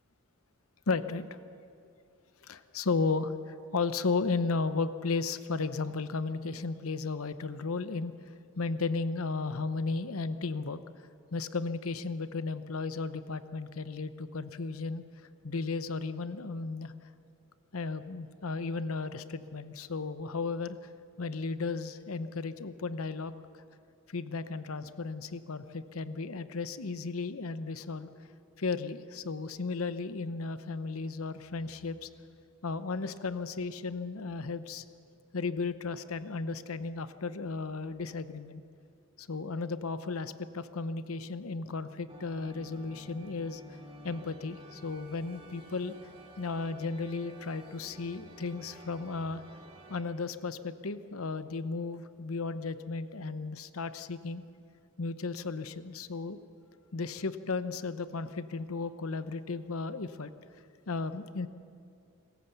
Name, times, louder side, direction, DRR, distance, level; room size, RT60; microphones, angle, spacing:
voice 1, 0.9-1.3 2.4-8.1 8.6-10.8 11.3-15.0 15.4-16.9 17.7-20.8 21.2-23.3 24.1-28.1 28.6-32.1 32.6-34.8 35.3-38.6 39.2-43.6 44.0-46.0 46.4-49.4 49.9-54.4 55.0-56.4 56.9-60.3 60.9-61.5, left 4 dB, 80° left, 12 dB, 0.8 m, -34 dB
sound 1, 42.1-50.0, equal, 25° right, 2.6 m, -51 dB
25.5 x 15.0 x 7.0 m, 2.4 s
head